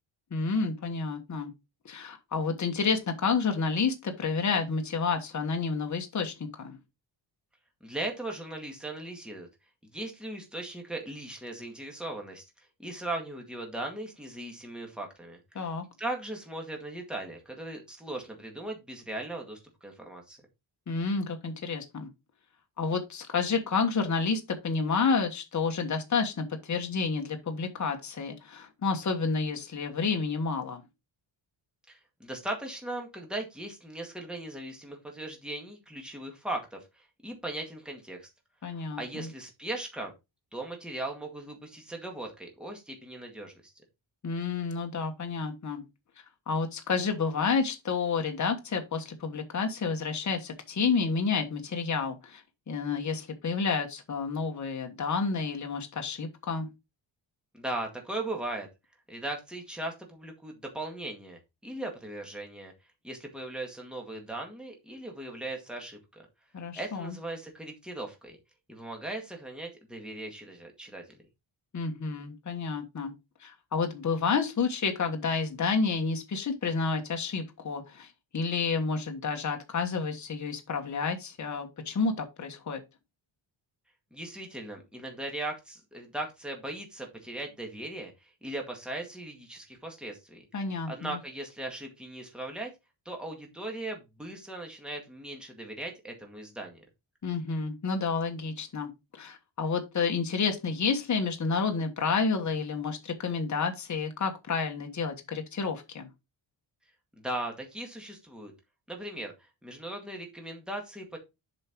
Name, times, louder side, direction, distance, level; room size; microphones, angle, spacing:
voice 1, 0.3-1.5 1.8-6.8 15.5-15.8 20.9-22.1 22.8-30.8 38.6-39.3 44.2-45.8 46.5-56.7 66.5-67.1 71.7-73.1 73.4-82.8 90.5-91.2 97.2-106.1, left 5 dB, 35° left, 1.4 m, -30 dB
voice 2, 7.8-9.5 9.9-15.7 16.0-20.4 31.9-38.3 38.6-40.1 40.5-43.7 57.5-58.7 59.1-62.7 63.0-66.2 66.8-68.4 68.7-71.0 84.1-90.4 90.9-92.7 93.1-96.8 107.2-108.5 108.9-111.2, right 1 dB, ahead, 1.9 m, -38 dB
7.6 x 4.8 x 4.5 m
wide cardioid pair, 165°, 48 cm